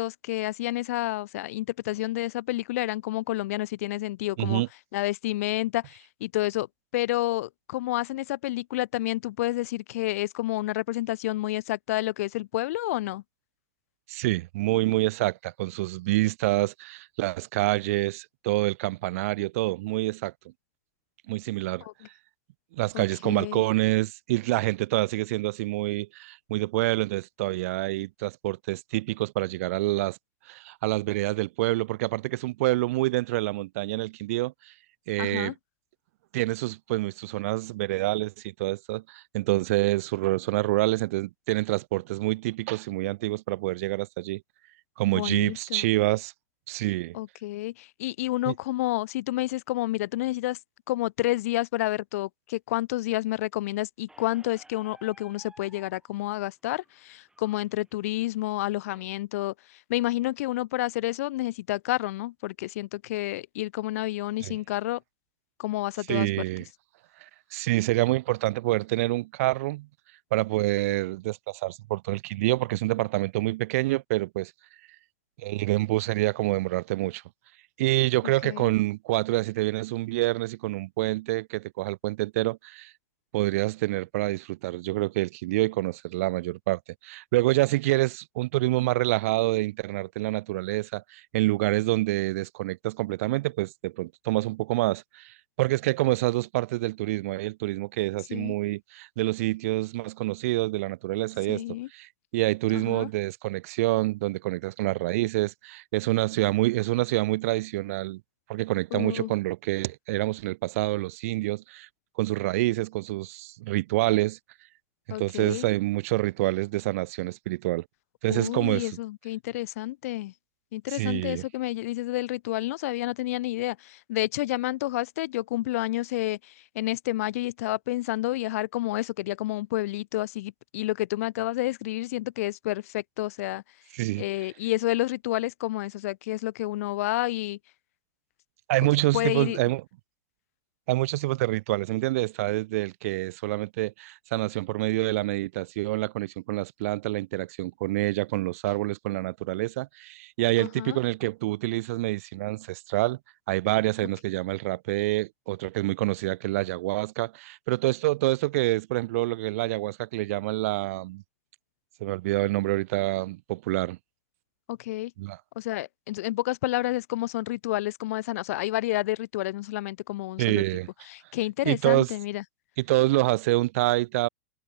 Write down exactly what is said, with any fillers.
los que hacían esa, o sea, interpretación de esa película eran como colombianos, sí tiene sentido, como Ujú. la vestimenta y todo eso. Pero como hacen esa película, también tú puedes decir que es como una representación muy exacta de lo que es el pueblo, ¿o no? Sí, muy, muy exacta, con sus vistas, las calles, todo el campanario, todo, muy exacto, muy similar. Ok. Las calles con Ok. balcones y la gente todavía sigue siendo así muy, muy de pueblo, entonces todavía hay transportes típicos para llegar a las, a las veredas del pueblo, porque aparte que es un pueblo muy dentro de la montaña en el Quindío, eh, Ajá. tiene sus, pues, muy- sus zonas veredales y todo esto, entonces sus ru- zonas rurales, entonces tienen transportes muy típicos y muy antiguos para poder llegar hasta allí, como jeeps, Bonito. chivas, sí. Ok. Y, y uno Y como, si tú me dices como, mira, tú necesitas como tres días para ver todo, ¿qué cuántos días me recomiendas y cuánto es que uno, lo que uno se puede llegar a como a gastar, como entre turismo, alojamiento? Me imagino que uno para hacer eso necesita carro, ¿no? Porque siento que ir como en avión y sin sí, carro, ¿cómo vas a todas sí, partes? sí, sería muy importante poder tener un carro para poder desplazarse por todo el Quindío, porque es un departamento muy pequeño, pero pues eh, ir en bus sería como demorarte mucho. Y yo creo que Ok. con cuatro días, si te vienes un viernes y con un puente, que te coja el puente entero, podrías tener para disfrutar, yo creo que el Quindío y conocer la mayor parte. Luego ya si quieres un turismo más relajado, de internarte en la naturaleza, en lugares donde desconectas completamente, pues de pronto tomas un poco más. Porque es que hay como esas dos partes del turismo. Hay el turismo que es así Sí, muy de los sitios más conocidos, de la naturaleza y esto. sí. Y hay turismo Ajá. de desconexión, donde conectas con las raíces. Es una ciudad muy, es una ciudad muy tradicional, porque conecta mucho Uf, con lo que éramos en el pasado, los indios, con sus raíces, con sus rituales. Entonces ok. hay muchos rituales de sanación espiritual. Entonces es como Uy, es, eso, qué interesante. Qué interesante sí, eso que me dices del ritual. No sabía, no tenía ni idea. De hecho, ya me antojaste. Yo cumplo años eh, en este mayo y estaba pensando viajar como eso. Quería como un pueblito así. Y lo que tú me acabas de describir siento que es perfecto. O sea, sí. eh, y eso de los rituales, como es? O sea, ¿qué es lo que uno va y Hay cos- muchos puede tipos, ir? hay, mu- hay muchos tipos de rituales, ¿me entiendes? Está desde el que es solamente sanación por medio de la meditación, la conexión con las plantas, la interacción con ella, con los árboles, con la naturaleza. Y hay el típico Ajá, en el que tú utilizas medicina ancestral. Hay varias, hay unos que ok. llama el rapé, otra que es muy conocida que es la ayahuasca. Pero todo esto, todo esto que es, por ejemplo, lo que es la ayahuasca que le llaman la, se me ha olvidado el nombre ahorita popular. Ok. La- O sea, en, en pocas palabras es como son rituales como de sana. O sea, hay variedad de rituales, no solamente como un solo eh, tipo. Qué y interesante, todos, mira. y todos los hace un taita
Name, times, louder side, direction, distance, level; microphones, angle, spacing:
voice 1, 0.0-4.6 4.9-6.7 6.9-13.2 21.8-21.9 22.9-23.6 35.2-35.5 45.1-45.8 47.1-50.6 50.9-65.0 65.6-66.3 78.4-78.7 98.3-98.5 101.5-101.9 102.7-103.1 108.9-109.3 115.1-115.7 118.3-120.3 120.7-133.6 134.2-137.6 139.1-139.6 150.6-151.0 164.7-165.1 165.6-170.6 171.1-172.4, left 16 dB, 65° left, 0.5 m, -29 dB
voice 2, 14.1-20.3 21.3-21.9 22.7-30.2 30.5-34.7 35.1-35.5 36.3-44.4 45.0-46.3 46.7-47.2 48.5-48.6 64.4-64.6 66.1-66.6 67.5-69.9 70.3-74.5 75.4-77.2 77.8-82.9 83.3-101.6 101.9-108.2 108.5-111.9 112.2-114.4 115.1-117.8 118.2-118.9 120.9-121.4 133.9-134.2 138.7-139.8 140.9-153.2 153.5-161.2 162.0-164.0 165.2-165.4 170.4-170.9 171.6-172.1 172.8-174.3, right 18 dB, 60° right, 0.8 m, -27 dB
Squeak, 54.1-59.1, right 2 dB, 5° right, 7.3 m, -57 dB
hypercardioid pair, 100°, 9 cm